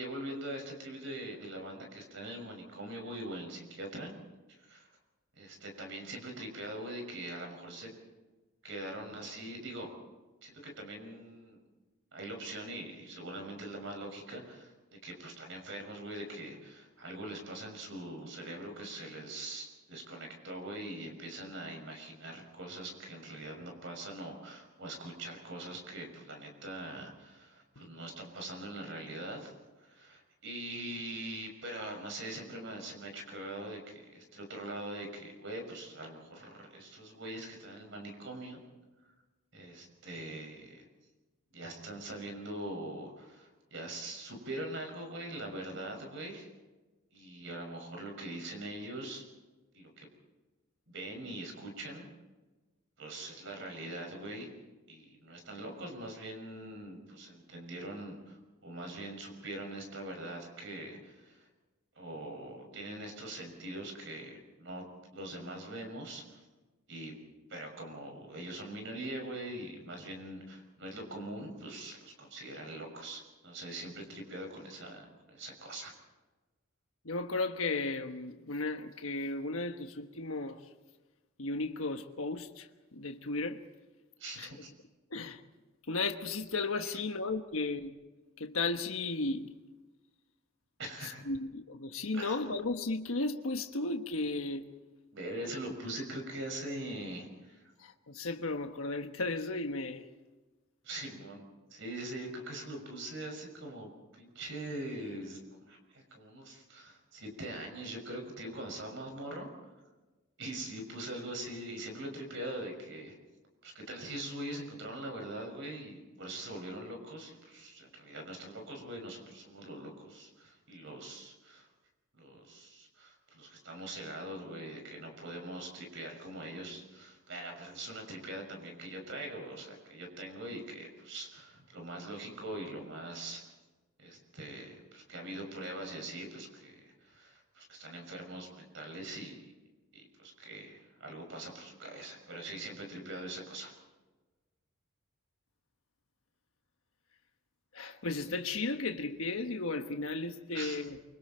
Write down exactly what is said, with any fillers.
Volviendo a este trip de, de la banda que está en el manicomio, güey, o en el psiquiatra, este, también siempre tripeado, güey, de que a lo mejor se quedaron así, digo, siento que también hay la opción y, y seguramente es la más lógica, de que pues están enfermos, güey, de que algo les pasa en su cerebro que se les desconectó, güey, y empiezan a imaginar cosas que en realidad no pasan o, o a escuchar cosas que, pues, la neta, pues, no están pasando en la realidad. Y, pero no sé, siempre me, se me ha hecho cagado de que este otro lado de que, güey, pues a lo mejor estos güeyes que están en el manicomio, este, ya están sabiendo, ya supieron algo, güey, la verdad, güey, y a lo mejor lo que dicen ellos, lo que ven y escuchan, pues es la realidad, güey, y no están locos, más bien, pues entendieron, o más bien supieron esta verdad que, o tienen estos sentidos que no los demás vemos, y, pero como ellos son minoría, güey, y más bien no es lo común, pues los consideran locos. No sé, siempre he tripeado con esa, con esa cosa. Yo me acuerdo que una, que uno de tus últimos y únicos posts de Twitter, una vez pusiste algo así, ¿no? Que, ¿qué tal si, si, sí, ¿no? Algo así, ¿qué habías puesto? De que... Ver, eso lo puse creo que hace... No sé, pero me acordé ahorita de eso y me... Sí, no. sí, sí, creo que eso lo puse hace como pinches... como unos siete años, yo creo que, tío, cuando estaba más morro. Y sí, puse algo así, y siempre lo he tripeado de que... Pues, ¿qué tal si esos güeyes encontraron la verdad, güey? Y por eso se volvieron locos, y pues en realidad no están locos, güey, nosotros somos los locos. Y los... los... los que estamos cegados, güey, de que no podemos tripear como ellos. Pero pues es una tripeada también que yo traigo, o sea, que yo tengo y que pues lo más lógico y lo más, este, pues que ha habido pruebas y así, pues que, pues, que están enfermos mentales y, y pues que algo pasa por su cabeza. Pero sí, siempre he tripeado esa cosa. Pues está chido que tripees, digo, al final este...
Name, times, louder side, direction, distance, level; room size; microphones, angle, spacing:
voice 1, 0.0-4.1 4.5-4.9 5.4-7.9 8.6-9.9 10.4-11.6 12.1-29.5 29.8-38.6 39.5-40.8 41.5-46.5 47.1-49.2 49.7-50.1 50.9-52.1 53.0-54.5 54.9-58.4 58.6-61.5 62.0-64.8 65.1-66.4 66.9-67.2 67.5-75.9 84.2-84.7 86.8-86.9 90.8-91.2 92.1-92.4 95.1-97.6 100.8-101.4 101.7-109.5 110.4-113.1 113.6-121.7 122.2-133.4 134.0-139.5 139.9-143.7 150.5-150.8, right 1 dB, 60° right, 6.2 m, -43 dB
voice 2, 77.0-80.6 81.4-83.7 84.4-84.5 85.1-85.4 85.9-88.0 88.4-89.6 91.3-94.7 97.8-100.0 147.7-151.0, left 3 dB, 80° left, 1.3 m, -35 dB
29.0 x 24.5 x 4.4 m
head